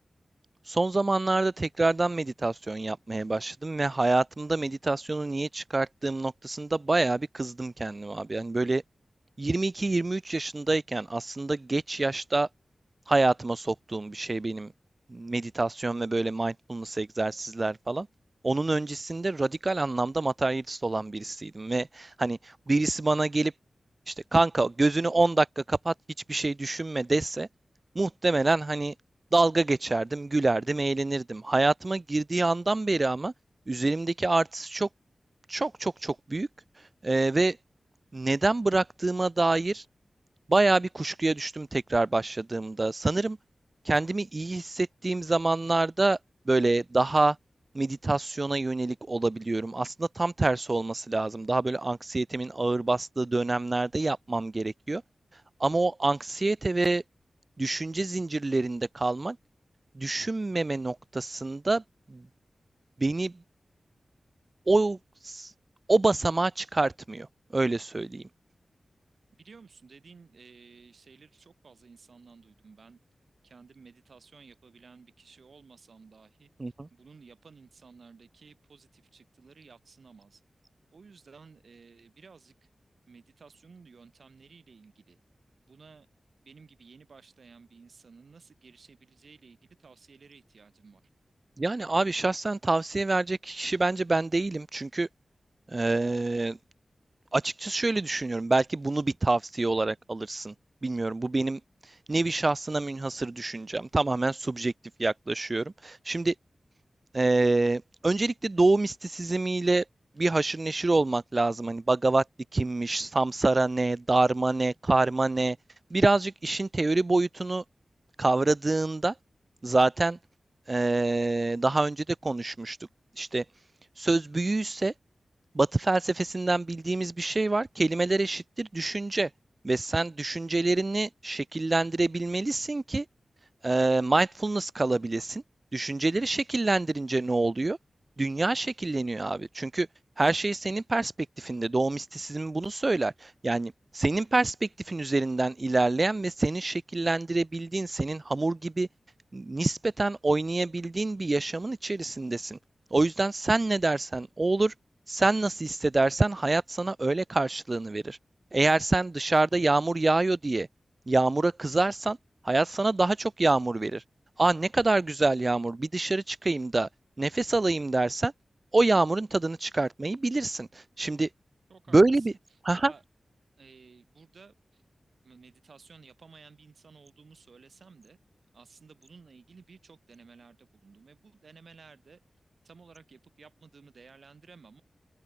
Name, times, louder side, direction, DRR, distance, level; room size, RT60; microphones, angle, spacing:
voice 1, 0.7-8.8 9.4-12.5 13.1-14.7 15.1-18.1 18.4-22.4 22.7-23.5 24.1-25.9 26.3-27.5 28.0-28.9 29.3-33.3 33.7-34.9 35.5-36.5 37.0-37.6 38.1-39.8 40.5-43.4 43.9-46.2 46.5-47.4 47.7-55.0 55.6-57.0 57.6-59.4 60.0-61.8 62.1-62.2 63.0-63.3 64.7-65.0 65.2-65.5 65.9-67.3 67.5-68.2 76.6-76.9 91.6-95.1 95.7-96.6 97.3-100.5 100.8-101.6 102.1-104.7 105.0-106.3 107.1-109.8 110.2-112.2 112.5-115.6 115.9-117.6 118.2-119.1 119.6-120.2 120.7-122.8 123.2-123.4 124.0-124.9 125.5-129.3 129.6-133.1 133.6-135.4 135.7-137.8 138.2-139.9 140.2-141.1 141.4-148.9 149.3-152.6 152.9-154.7 155.1-158.2 158.5-160.7 161.1-162.2 162.4-164.0 164.4-166.9 167.2-168.3 168.7-170.7 171.0-171.3 171.9-172.3 172.7-172.9, right 2 dB, 35° right, 0.3 m, -26 dB
voice 2, 69.4-73.0 73.4-76.5 76.9-80.4 80.9-82.7 83.1-85.2 85.7-86.1 86.4-91.0 171.7-172.3 172.7-173.0 173.6-174.8 175.2-178.2 178.5-182.2 182.6-184.8, right 5 dB, 70° right, 4.5 m, -54 dB
open air
wide cardioid pair, 115°, 0 cm